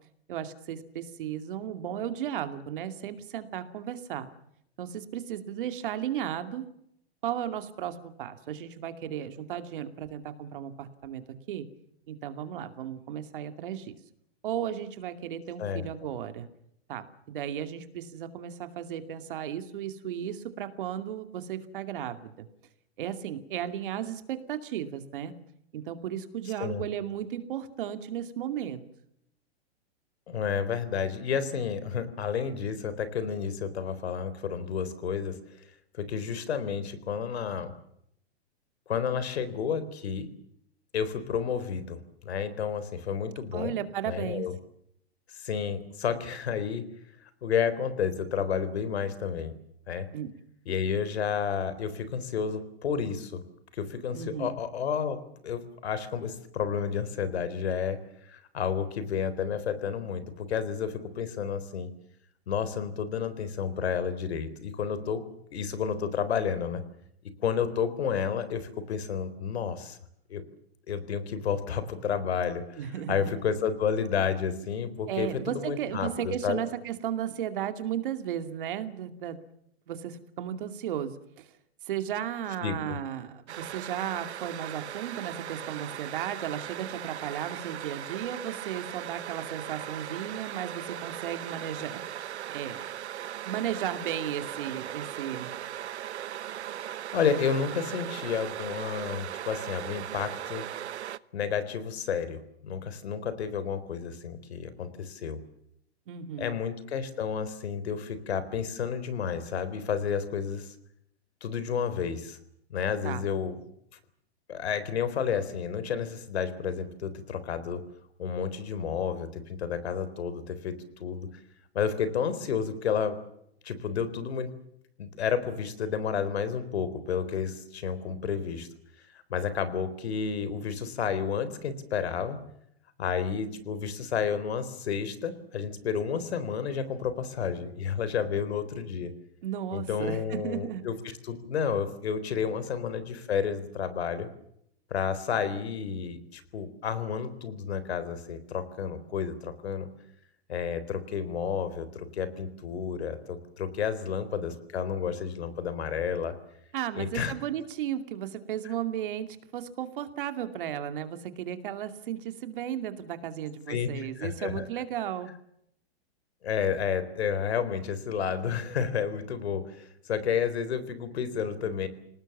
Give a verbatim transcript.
Eu acho que vocês precisam o bom é o diálogo, né, sempre sentar, conversar. Então vocês precisam deixar alinhado qual é o nosso próximo passo. A gente vai querer juntar dinheiro para tentar comprar um apartamento aqui? Então vamos lá, vamos começar a ir atrás disso. Ou a gente vai querer ter um filho Certo. agora? Tá, e daí a gente precisa começar a fazer pensar isso, isso e isso para quando você ficar grávida. É assim, é alinhar as expectativas, né. Então por isso que o diálogo Sim. ele é muito importante nesse momento. É verdade. E assim, além disso, até que no início eu estava falando que foram duas coisas, foi que justamente quando na quando ela chegou aqui, eu fui promovido, né, então assim, foi muito Olha, bom, né, parabéns. eu sim, só que aí, o que acontece, eu trabalho bem mais também, né, Hum. e aí eu já eu fico ansioso por isso, porque eu fico ansio ó Uhum. ó ó, eu acho que esse problema de ansiedade já é algo que vem até me afetando muito, porque às vezes eu fico pensando assim: "Nossa, eu não tô dando atenção pra ela direito", e quando eu tô isso quando eu tô trabalhando, né, e quando eu tô com ela, eu fico pensando: "Nossa, eu eu tenho que voltar para o trabalho", aí eu fico com essa dualidade, assim, porque É, foi tudo você muito que você rápido, questionou sabe. essa questão da ansiedade muitas vezes, né, da da você fica muito ansioso. Você Fico. já você já foi mais a fundo nessa questão da ansiedade? Ela chega a te atrapalhar no seu dia a dia ou você só dá aquela sensaçãozinha, mas você consegue manejar, eh, manejar bem esse esse Olha, eu nunca senti alguma, tipo assim, algum impacto negativo sério, nunca s nunca teve alguma coisa assim que aconteceu. É Uhum. muito questão, assim, de eu ficar pensando demais, sabe, e fazer as coisas tudo de uma vez, né, às vezes Tá. eu é que nem eu falei, assim, não tinha necessidade, por exemplo, de eu ter trocado um monte de móvel, ter pintado a casa toda, ter feito tudo, mas eu fiquei tão ansioso porque ela, tipo, deu tudo muito era previsto ter demorado mais um pouco, pelo que eles tinham como previsto, mas acabou que o visto saiu antes que a gente esperava, aí, tipo, o visto saiu numa sexta, a gente esperou uma semana e já comprou passagem, e ela já veio no outro dia. Nossa. Então, eu fiz tudo não, eu eu tirei uma semana de férias do trabalho, pra sair, tipo, arrumando tudo na casa, assim, trocando coisa, trocando eh, troquei móvel, troquei a pintura, tro troquei as lâmpadas, porque ela não gosta de lâmpada amarela, Ah, mas então isso é bonitinho, porque você fez um ambiente que fosse confortável pra ela, né, você queria que ela se sentisse bem dentro da casinha de Sim. vocês, isso é muito legal. É é é realmente esse lado é muito bom. Só que aí às vezes eu fico pensando também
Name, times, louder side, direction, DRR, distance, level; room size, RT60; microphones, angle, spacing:
voice 1, 0.3-4.3 4.8-6.7 7.2-11.7 12.1-14.0 14.4-16.5 16.9-22.5 23.0-25.3 25.7-28.8 43.5-44.5 50.1-50.3 54.1-54.5 72.8-73.4 75.1-79.4 79.9-81.5 81.8-92.0 92.5-92.8 93.4-95.5 106.1-106.6 113.0-113.3 139.4-140.8 156.7-165.3, right 10 dB, 50° right, 9 dB, 2.5 m, -35 dB
voice 2, 30.3-35.4 35.9-37.7 38.9-40.3 40.9-43.8 44.1-44.5 45.3-46.8 47.4-49.5 49.9-50.1 50.7-53.4 53.7-55.2 55.4-58.0 58.3-61.9 62.5-65.2 65.5-66.8 67.4-70.0 70.3-70.4 70.9-72.8 73.1-76.6 82.6-82.7 97.1-100.6 101.3-105.4 106.4-110.7 111.4-112.4 112.7-113.6 114.5-117.8 118.2-121.3 121.7-123.2 123.6-124.5 125.0-128.7 129.1-132.4 133.0-139.1 139.7-140.9 141.2-144.3 144.9-149.9 150.5-156.3 157.0-157.3 163.7-164.6 166.4-171.9, left 7 dB, 75° left, 14 dB, 4.0 m, -31 dB
sound 1, 83.5-101.2, right 11 dB, 85° right, 1.0 m, -38 dB
29.5 x 19.0 x 7.3 m, 0.73 s
hypercardioid pair, 165°, 33 cm